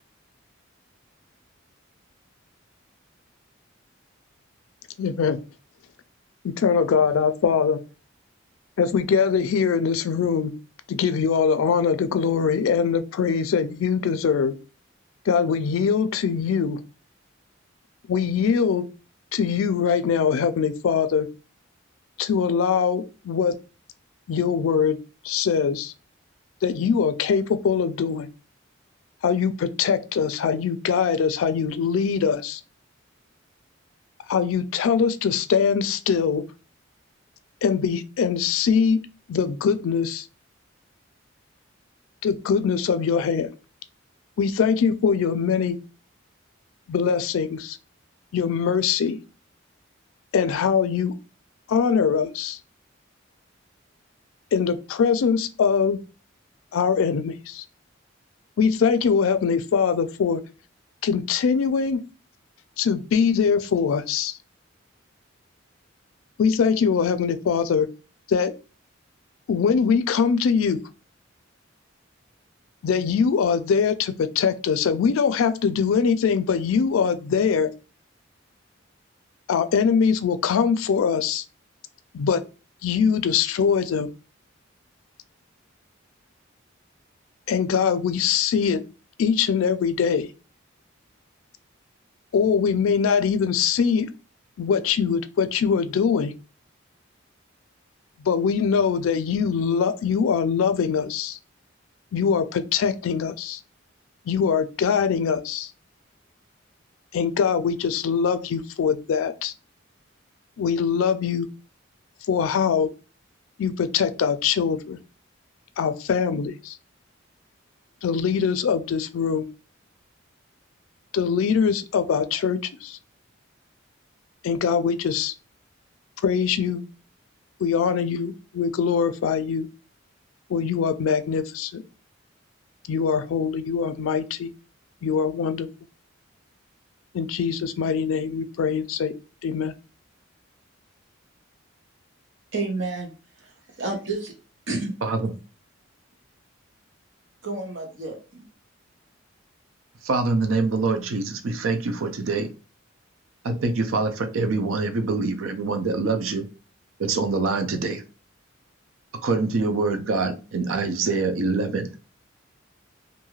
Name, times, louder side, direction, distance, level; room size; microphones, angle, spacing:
voice 1, 5.0-5.4 6.4-7.8 8.8-10.5 10.9-14.6 15.3-16.8 18.1-18.9 19.3-21.3 22.2-23.5 24.3-25.0 25.2-25.9 26.6-28.3 29.2-32.6 34.3-36.4 37.6-39.0 39.3-40.3 42.2-43.5 44.4-45.8 46.9-47.8 48.3-49.2 50.3-51.1 51.7-52.6 54.5-56.0 56.7-57.6 58.6-60.4 61.0-62.0 62.8-64.4 66.4-67.9 68.3-68.5 69.5-70.8 72.8-77.7 79.5-81.4 82.1-82.4 82.8-84.1 87.5-88.8 89.2-90.3 92.3-94.1 94.6-96.3 98.2-101.4 102.1-103.6 104.3-105.7 107.1-109.5 110.6-111.5 112.3-112.9 113.6-115.0 115.8-116.8 118.0-119.4 121.1-123.0 124.4-125.3 126.2-126.8 127.6-129.7 130.5-131.8 132.9-134.5 135.0-135.7 137.1-139.1 139.4-139.7, left 6 dB, 90° left, 0.3 m, -22 dB
voice 2, 142.5-143.1 143.8-144.3 144.7-144.9 147.4-148.4, right 3 dB, 65° right, 0.9 m, -29 dB
voice 3, 145.0-145.3 150.0-152.5 153.4-156.5 157.0-158.0 159.2-161.9, right 3 dB, 85° right, 0.5 m, -25 dB
2.6 x 2.3 x 3.0 m
head